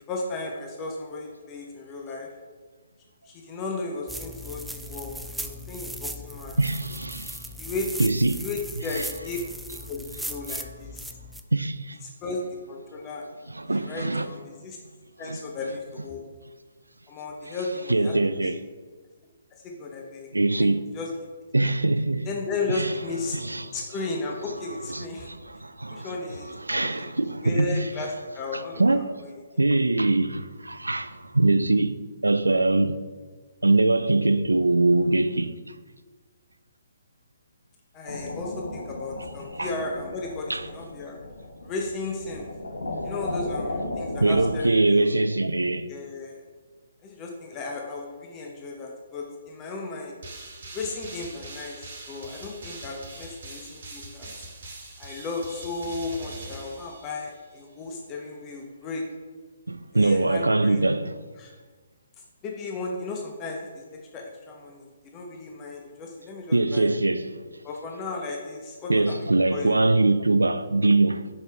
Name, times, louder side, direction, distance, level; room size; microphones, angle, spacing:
voice 1, 0.0-2.3 3.2-6.6 7.6-8.1 8.4-9.4 9.7-11.1 12.0-12.4 12.7-13.3 13.7-14.8 15.2-16.2 17.1-18.1 18.4-18.5 19.5-20.3 20.9-21.1 22.2-23.4 23.7-25.3 25.9-27.1 27.3-29.4 37.9-41.2 41.6-42.5 43.0-45.1 45.9-46.4 47.0-50.2 50.7-54.3 55.0-59.0 59.9-60.8 61.4-61.5 62.4-66.9 67.6-69.2 69.5-69.7, left 3 dB, 25° left, 0.8 m, -35 dB
sound 1, 4.1-11.4, equal, 5° right, 0.3 m, -38 dB
voice 2, 6.6-7.4 8.0-8.4 11.5-12.0 13.5-14.3 15.3-15.4 17.9-18.6 20.3-20.8 21.5-22.3 22.7-22.9 23.3-23.8 24.9-26.2 26.6-27.9 28.5-29.2 29.6-32.0 32.2-33.0 33.6-35.6 39.6-39.7 40.5-40.6 44.2-45.9 59.7-61.2 66.5-67.4 68.9-71.3, right 2 dB, 80° right, 0.3 m, -23 dB
sound 2, 38.1-44.6, left 1 dB, 80° left, 0.9 m, -35 dB
sound 3, 50.2-57.5, right 2 dB, 55° right, 1.4 m, -42 dB
5.4 x 4.2 x 5.1 m
figure-of-eight pair, 130°, 0 cm